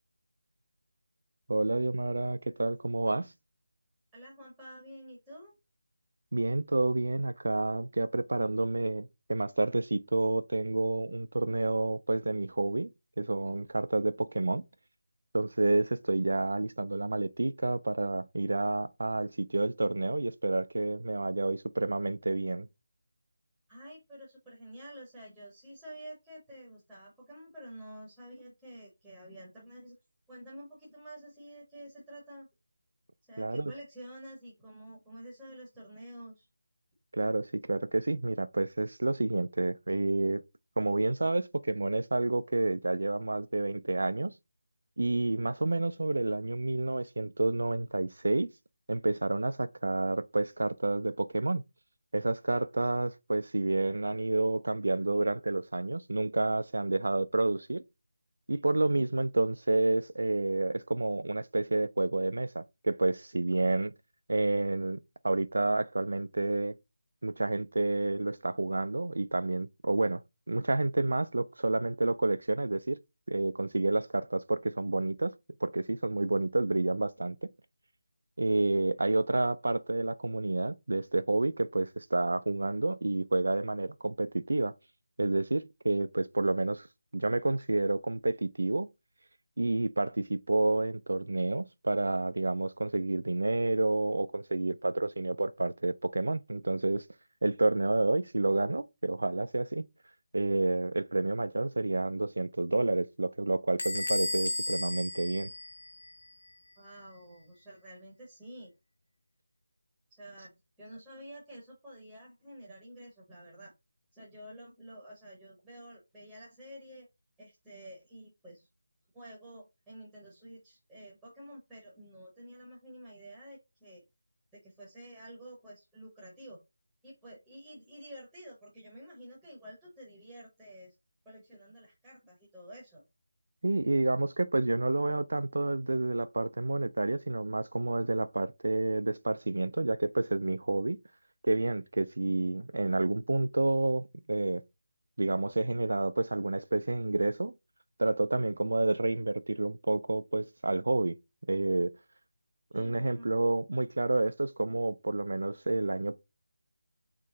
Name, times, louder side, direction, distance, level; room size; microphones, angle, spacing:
voice 1, 1.5-3.3 6.3-12.9 13.2-14.6 15.3-22.7 33.4-33.7 37.1-40.4 40.8-44.3 45.0-48.5 48.9-51.6 52.1-57.8 58.5-63.9 64.3-65.0 65.2-66.7 67.2-70.2 70.5-73.0 73.3-75.3 75.6-77.4 78.4-84.7 85.2-86.9 87.1-88.9 89.6-97.1 97.4-99.8 100.3-105.5 133.6-141.0 141.4-144.6 145.2-147.5 148.0-151.1 151.5-151.9 152.7-156.2, right 2 dB, 75° right, 0.3 m, -29 dB
voice 2, 4.1-5.5 23.7-29.9 30.3-32.5 33.3-36.5 106.8-108.7 110.1-113.7 114.1-117.1 117.4-118.7 119.1-124.0 124.5-126.6 127.0-130.9 131.2-133.0 152.7-153.4 154.1-154.3, right 1 dB, ahead, 0.8 m, -49 dB
Bell / Door, 103.8-106.3, left 2 dB, 80° left, 0.5 m, -34 dB
3.7 x 3.2 x 3.7 m
figure-of-eight pair, 180°, 0 cm